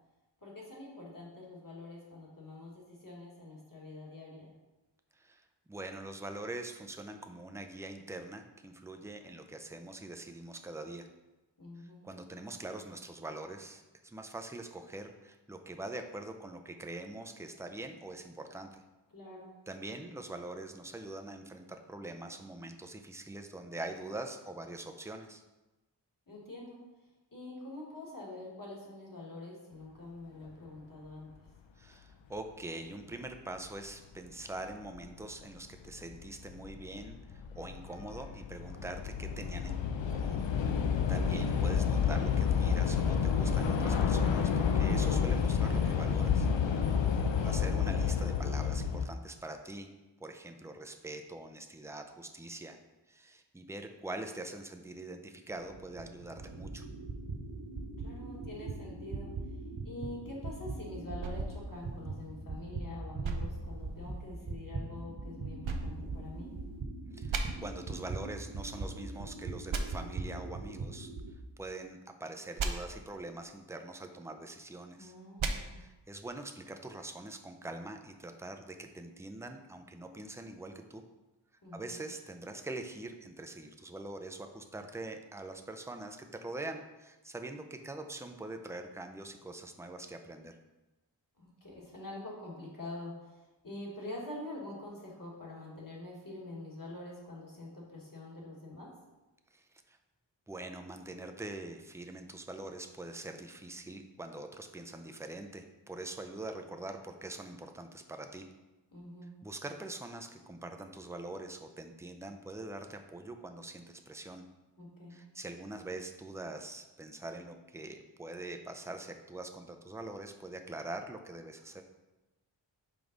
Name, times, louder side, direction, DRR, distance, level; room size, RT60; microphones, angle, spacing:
voice 1, 0.4-4.5 11.6-12.1 19.1-19.6 26.3-26.8 27.3-31.3 58.0-59.3 59.8-66.5 74.9-75.8 81.6-82.0 91.4-93.4 93.6-98.9 108.9-109.4 114.8-115.2, left 2 dB, 45° left, -4 dB, 1.7 m, -46 dB
voice 2, 5.1-11.1 11.8-18.8 19.7-25.4 31.8-39.8 40.1-40.5 41.1-46.5 47.4-49.9 50.2-52.8 53.1-56.9 67.1-71.1 71.6-75.1 75.7-81.0 81.7-90.6 99.5-100.0 100.5-108.5 109.4-114.4 115.1-121.8, right 2 dB, 5° right, 6 dB, 0.4 m, -44 dB
Train / Subway metro underground, 35.1-35.2 36.0-36.2 36.5-49.1, left 6 dB, 70° left, 0.5 m, -29 dB
sound 1, 55.5-63.5 63.8-71.3, right 3 dB, 40° right, 0.7 m, -41 dB
sound 2, 61.2-62.6 63.2-64.5 65.6-66.8 67.3-67.4 69.7-69.8 72.6-72.7 75.4-75.5, right 4 dB, 85° right, 0.6 m, -37 dB
5.3 x 4.7 x 3.8 m, 1.1 s
wide cardioid pair, 60°, 46 cm